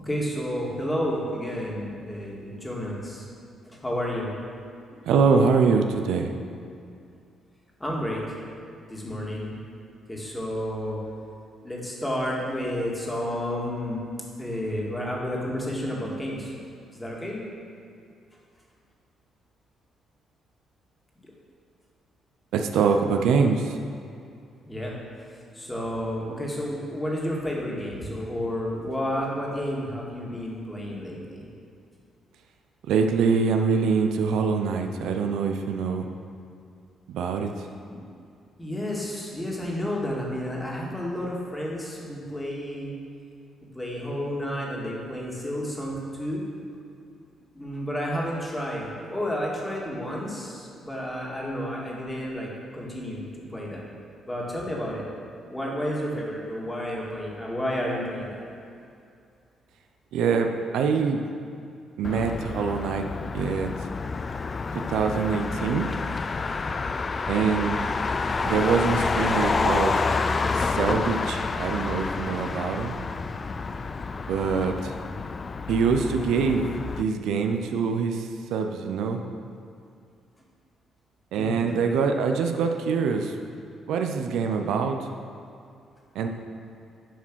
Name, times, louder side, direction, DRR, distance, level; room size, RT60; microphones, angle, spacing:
voice 1, 0.0-3.3 3.8-4.3 7.8-8.3 8.9-9.5 10.1-11.0 11.6-14.0 14.4-16.5 17.0-17.4 24.7-25.0 25.5-31.5 38.6-42.9 43.7-46.4 47.5-53.2 53.5-53.9 54.3-55.0 55.5-58.4 81.4-81.8, equal, 10° left, -3 dB, 2.0 m, -31 dB
voice 2, 5.1-6.3 22.5-23.8 32.9-36.1 37.1-37.5 60.1-61.2 62.0-63.1 63.3-63.7 64.9-65.9 67.3-67.8 68.5-70.0 70.5-73.0 74.3-74.9 75.7-79.2 81.3-83.4 83.9-85.0 86.1-86.3, right 5 dB, 85° right, 5 dB, 0.6 m, -24 dB
Motor vehicle (road), 62.0-77.0, left 4 dB, 35° left, 0.3 m, -28 dB
9.0 x 5.0 x 6.2 m, 2.4 s
cardioid pair, 90°, 0 cm